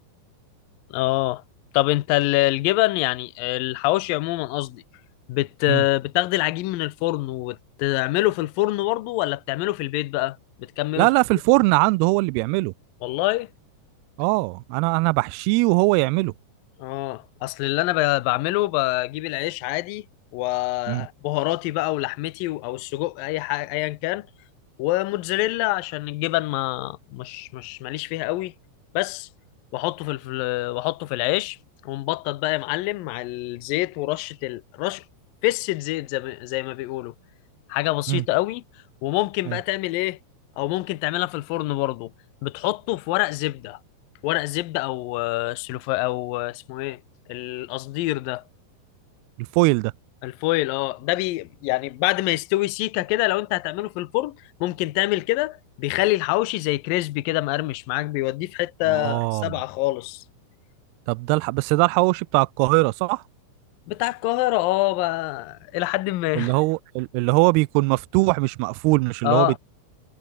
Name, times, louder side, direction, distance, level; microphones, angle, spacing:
voice 1, 0.9-1.4 1.7-4.8 5.3-11.1 13.0-13.5 16.8-20.1 20.3-24.3 24.8-28.5 28.9-29.3 29.7-31.6 31.8-35.0 35.4-37.1 37.7-38.6 39.0-40.2 40.6-42.1 42.4-43.8 44.2-47.0 47.3-48.4 50.2-60.2 63.9-66.5 69.2-69.6, left 19 dB, 75° left, 2.1 m, -25 dB
voice 2, 11.0-12.7 14.2-16.3 20.9-21.1 38.1-38.2 39.5-39.6 49.5-49.9 58.9-59.6 61.1-63.2 66.4-69.6, right 24 dB, 90° right, 2.3 m, -21 dB
omnidirectional pair, 5.2 m